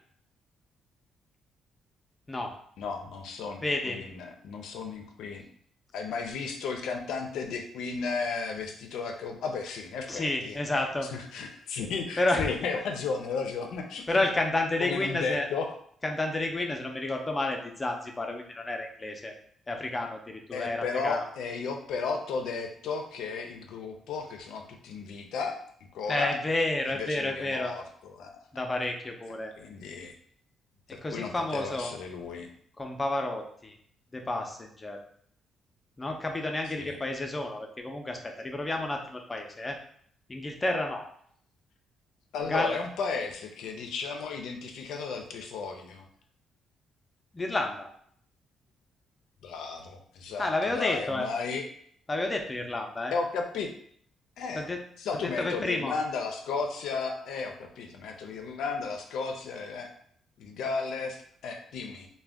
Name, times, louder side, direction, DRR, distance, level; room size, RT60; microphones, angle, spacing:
voice 1, 2.8-5.4 5.9-10.6 11.1-14.1 14.8-15.7 20.5-25.6 25.9-26.4 26.9-27.8 28.2-28.4 29.6-30.1 30.9-32.5 36.8-37.0 42.3-46.1 49.4-50.5 50.7-51.6 53.1-53.7 54.4-54.7 55.0-59.9 60.4-62.1, left 4 dB, 80° left, 4 dB, 0.4 m, -34 dB
voice 2, 3.6-4.0 10.1-11.1 12.2-12.4 14.1-15.5 16.0-19.3 19.7-21.3 26.1-27.7 28.5-29.5 30.9-31.9 32.8-33.7 34.1-35.0 36.0-39.8 40.3-41.0 42.5-42.8 47.3-47.9 50.4-51.3 52.1-53.1 54.5-54.8 55.1-55.9, left 2 dB, 20° left, 3 dB, 0.5 m, -30 dB
2.5 x 2.1 x 3.4 m, 0.63 s
cardioid pair, 90°, 0 cm